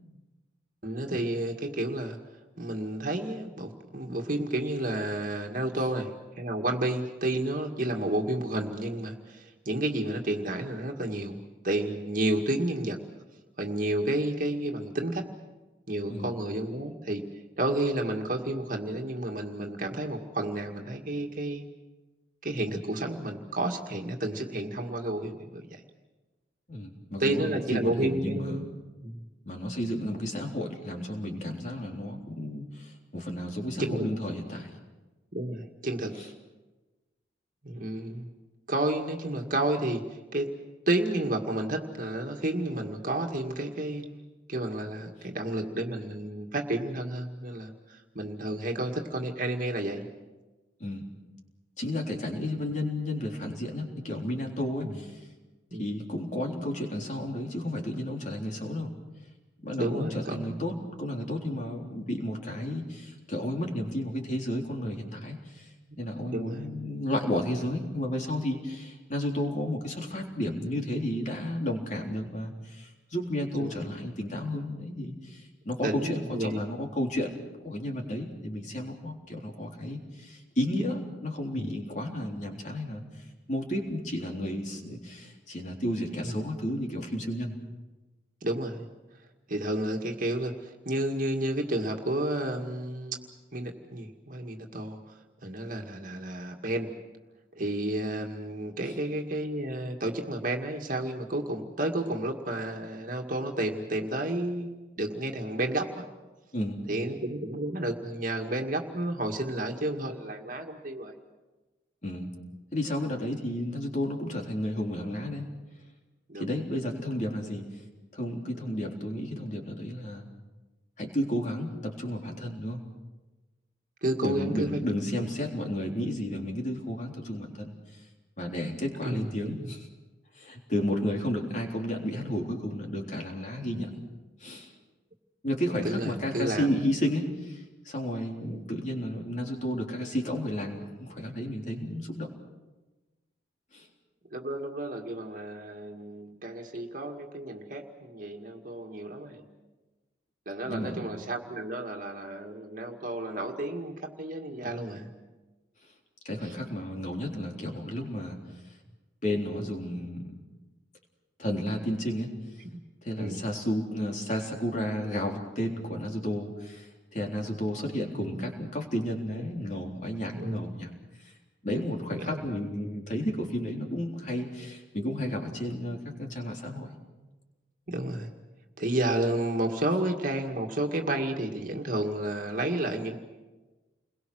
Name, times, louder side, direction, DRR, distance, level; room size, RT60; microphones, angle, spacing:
voice 1, 0.8-2.2 2.6-13.0 13.6-15.3 15.9-17.2 17.6-21.6 22.4-25.8 27.2-29.2 33.8-34.1 35.3-36.2 37.6-38.3 38.7-40.5 40.9-44.1 44.5-50.1 54.8-55.0 55.7-55.9 59.8-60.6 65.9-66.0 66.3-66.6 73.5-73.8 75.8-76.6 81.5-81.8 86.3-86.5 88.4-88.9 89.5-95.1 95.4-97.0 97.5-106.0 106.9-111.1 116.3-116.7 124.0-124.8 125.2-125.3 129.0-129.7 133.6-133.9 135.8-136.7 138.5-138.7 144.3-149.5 150.5-155.1 156.4-156.5 162.7-162.8 163.2-163.5 168.2-168.3 170.3-170.7 172.2-172.4 177.9-178.3 178.8-183.2, right 1 dB, 45° right, 3 dB, 2.0 m, -31 dB
voice 2, 26.7-28.6 29.5-34.7 50.8-51.0 51.8-55.1 55.8-58.9 59.6-65.7 66.0-77.4 77.6-83.0 83.5-87.6 106.5-106.9 112.0-112.3 112.7-115.5 116.4-117.8 118.1-120.3 121.0-122.9 124.2-127.7 128.4-129.8 130.4-134.0 134.4-134.7 135.4-142.3 143.7-143.9 150.6-151.1 156.3-158.4 159.2-160.3 161.4-162.3 163.0-170.9 171.6-176.9, left 1 dB, 40° left, 1 dB, 3.7 m, -32 dB
29.5 x 22.0 x 6.3 m, 1.1 s
head